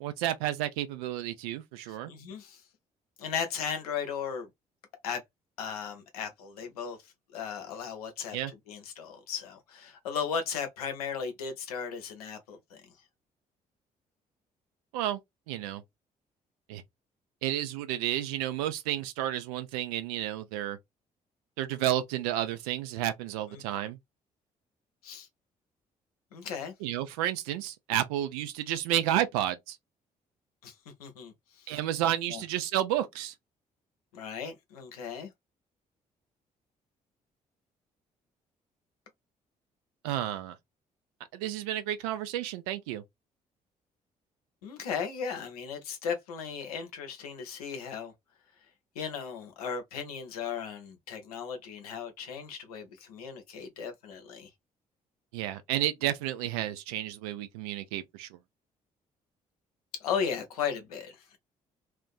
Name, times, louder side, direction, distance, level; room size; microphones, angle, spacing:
voice 1, 0.0-2.1 8.3-8.5 14.9-15.2 15.5-15.8 16.7-16.8 17.4-20.8 21.6-24.0 26.8-29.8 31.7-33.3 40.0-40.6 41.3-43.0 55.3-58.4, right 12 dB, 70° right, 0.5 m, -31 dB
voice 2, 2.1-2.6 3.2-4.5 5.0-5.2 5.6-7.0 7.3-12.8 23.5-23.6 25.0-25.3 26.3-26.7 30.6-30.7 31.0-31.8 32.3-32.4 34.1-35.3 44.6-48.1 49.0-54.5 60.0-61.4, left 7 dB, 80° left, 0.6 m, -36 dB
2.5 x 2.2 x 2.4 m
figure-of-eight pair, 45°, 19 cm